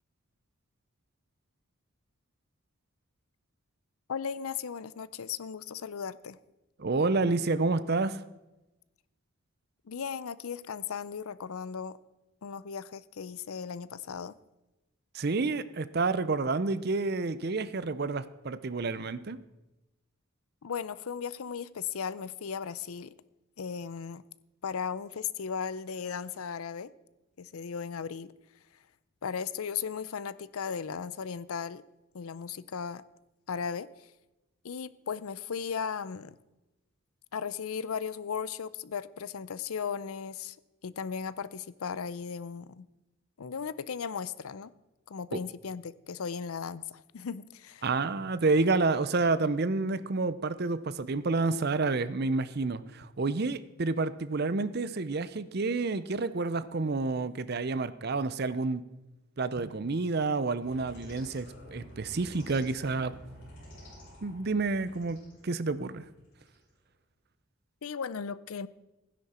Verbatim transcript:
Hola Ignacio, buenas noches, un gusto saludarte. Hola Alicia, ¿cómo estás? Bien, aquí descansando y recordando unos viajes que hice el año pasado. Sí, estaba recordando y qué, qué viaje recuerdas particularmente. Bueno, fue un viaje muy especial, me fui a Brasil em, para un festival de danza árabe que se dio en abril. Para esto yo soy muy fanática de la danza oriental y la música árabe y pues me fui a, a recibir varios workshops, ver presentaciones y también a participar ahí de un, de una pequeña muestra, ¿no? Como Oh, principiante que soy en la danza. ah, te dedica a la, o sea, también es como parte de tus pasatiempos la danza árabe, me imagino. Oye, pero particularmente ese viaje, ¿qué, qué recuerdas como que te haya marcado? No sé, algún plato de comida o alguna vivencia ex- específica, quizá. Dime como qué se te ocurre. Sí, bueno, lo que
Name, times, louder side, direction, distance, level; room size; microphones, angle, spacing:
voice 1, 4.1-6.4 9.9-12.0 12.4-14.4 20.6-23.1 23.6-24.2 24.6-26.9 27.4-28.3 29.2-31.8 32.1-33.0 33.5-34.1 34.6-36.4 37.3-40.6 40.8-42.9 43.4-44.7 45.1-47.9 67.8-68.7, left 6 dB, 80° left, 0.5 m, -36 dB
voice 2, 6.8-8.2 15.1-19.4 45.3-45.4 47.8-58.8 59.4-63.1 64.2-66.0, right 3 dB, 45° right, 0.6 m, -29 dB
sound 1, 60.6-66.6, equal, 55° left, 5.5 m, -50 dB
16.0 x 10.5 x 4.3 m
head